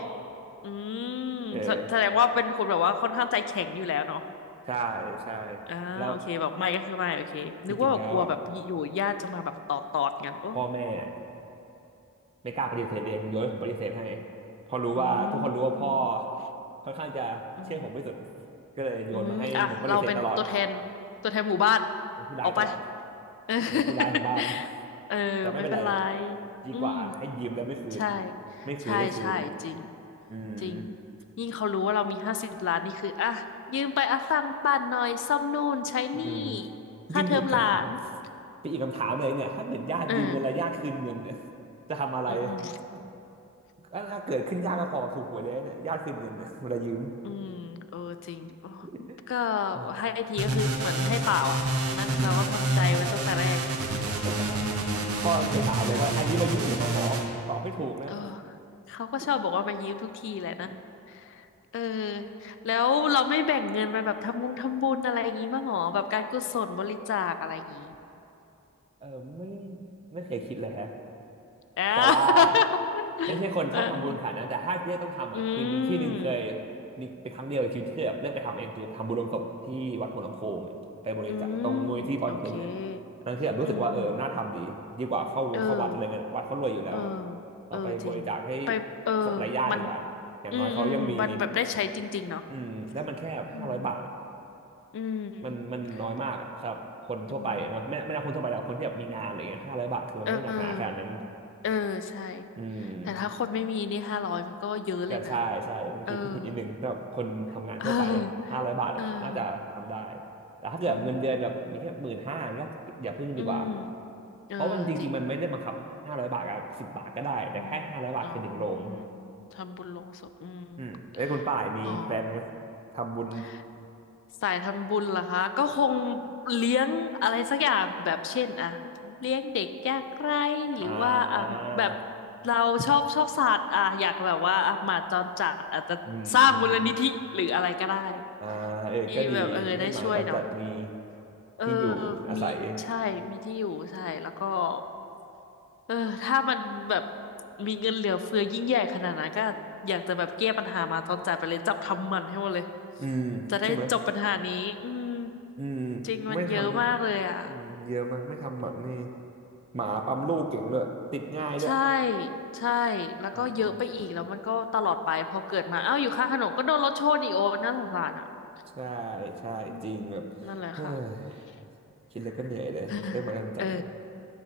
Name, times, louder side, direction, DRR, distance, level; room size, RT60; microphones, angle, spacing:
voice 1, 0.6-4.2 5.7-10.6 15.0-15.9 17.6-17.8 19.1-20.8 21.2-21.9 22.4-22.7 23.5-24.0 24.4-24.6 25.1-26.4 26.7-27.1 28.0-28.3 28.8-29.9 30.6-31.0 31.4-36.7 37.1-38.0 40.1-40.4 42.3-42.7 47.2-51.6 51.9-53.6 54.6-55.0 55.9-56.2 58.1-58.4 58.9-60.7 61.7-67.9 71.8-72.7 72.9-74.2 75.3-76.3 81.3-83.0 83.6-84.1 85.5-86.0 86.9-87.4 87.7-88.3 88.7-89.9 90.5-92.4 93.5-93.9 94.9-95.5 97.4-97.5 100.3-100.9 101.6-102.5 103.1-105.4 106.1-106.6 107.8-108.3 109.0-109.4 110.9-111.1 113.4-113.9 114.5-114.9 117.6-117.9 118.2-120.8 121.8-122.2 124.4-132.0 132.4-136.0 136.3-138.2 139.1-140.4 141.6-142.5 142.9-144.8 145.9-147.1 147.6-149.6 149.8-152.7 153.5-155.3 156.0-157.6 161.7-168.2 169.7-171.0 172.9-173.2 173.6-173.8, left 7 dB, 60° left, 11 dB, 0.3 m, -28 dB
voice 2, 1.5-1.9 4.7-5.6 5.9-6.2 7.7-8.3 10.5-11.1 12.4-14.2 14.7-16.3 16.8-18.3 18.8-20.4 22.3-22.8 23.7-24.5 25.4-25.9 26.6-28.1 28.6-29.5 30.3-30.9 36.2-36.6 37.1-37.9 38.6-41.4 41.9-42.6 42.9-43.1 43.9-47.2 48.8-49.2 49.7-49.9 52.1-52.5 52.9-53.3 54.0-54.6 55.2-58.2 59.2-59.3 60.5-60.8 69.0-69.8 70.1-70.9 72.0-72.6 73.3-76.6 77.0-80.7 81.0-82.7 83.3-87.1 87.7-88.8 89.3-90.0 90.4-91.4 92.5-94.1 95.4-101.2 102.6-103.1 105.1-108.2 108.5-110.2 110.6-112.7 113.0-113.7 114.6-118.9 120.8-122.4 122.9-123.4 130.8-132.0 136.1-136.8 138.4-140.9 141.7-142.8 153.0-153.9 155.6-156.8 157.5-159.1 159.7-161.7 163.3-163.7 168.8-170.2 170.8-171.4 172.1-173.8, right 3 dB, 25° right, 5 dB, 0.4 m, -32 dB
sound 1, 50.4-57.2, right 2 dB, 85° right, 0.8 m, -28 dB
11.0 x 7.2 x 2.7 m, 2.8 s
head